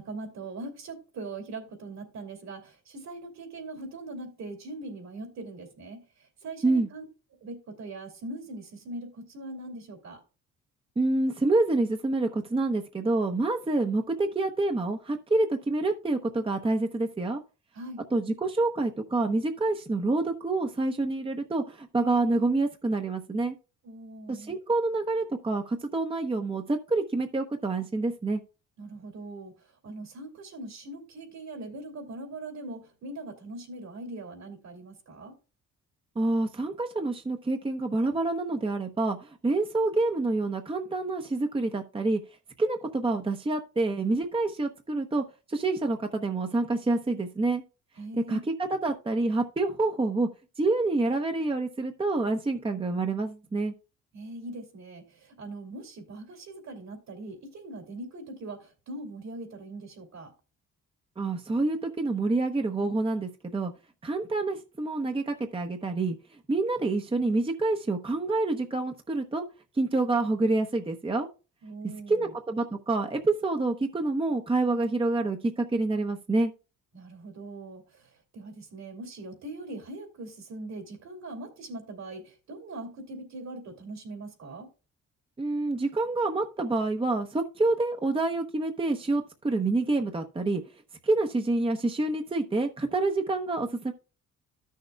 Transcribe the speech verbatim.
仲間とワークショップを開くことになったんですが、主催の経験がほとんどなくて準備に迷ってるんですね。最初に考うん。えるべきことやスムーズに進めるコツは何でしょうか？うーん、スムーズに進めるコツなんですけど、まず目的やテーマをはっきりと決めるっていうことが大切ですよ。はい。あと自己紹介とか短い詩の朗読を最初に入れると場が和みやすくなりますね。おー。進行の流れとか活動内容もざっくり決めておくと安心ですね。なるほど。あの参加者の詩の経験やレベルがバラバラでもみんなが楽しめるアイディアは何かありますか？ああ、参加者の詩の経験がバラバラなのであれば、連想ゲームのような簡単な詩作りだったり、好きな言葉を出し合って短い詩を作ると初心者の方でも参加しやすいですね。で、書へえ。き方だったり発表方法を自由に選べるようにすると安心感が生まれますね。えー、いいですね。あの、もし場が静かになったり、意見が出にくいときはどう盛り上げたらいいんでしょうか？ああ、そういう時の盛り上げる方法なんですけど、簡単な質問を投げかけてあげたり、みんなで一緒に短い詩を考える時間を作ると緊張がほぐれやすいですよ。おで、好きなお、言葉とかエピソードを聞くのも会話が広がるきっかけになりますね。なるほど。ではですね、もし予定より早く進んで時間が余ってしまった場合、どんなアクティビティがあると楽しめますか？うーん、時間が余った場合は即興でお題を決めて詩を作るミニゲームだったり、好きな詩人や詩集について語る時間がおすすめ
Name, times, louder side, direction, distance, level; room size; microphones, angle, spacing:
voice 1, 0.0-7.0 7.4-10.2 17.7-18.1 23.8-24.6 28.8-29.5 29.8-35.3 48.0-48.4 54.1-60.3 71.6-72.3 76.9-78.0 78.3-84.7, right 2 dB, 65° right, 2.9 m, -41 dB
voice 2, 11.0-17.4 18.1-23.5 24.3-28.4 36.2-42.2 42.6-45.2 45.5-47.6 48.3-48.4 48.7-50.3 50.6-53.7 61.2-63.7 64.0-66.2 66.5-69.4 69.8-71.3 72.1-76.5 85.4-90.6 91.0-93.9, right 2 dB, 20° right, 0.9 m, -27 dB
13.5 x 6.5 x 2.3 m
cardioid pair, 90°, 30 cm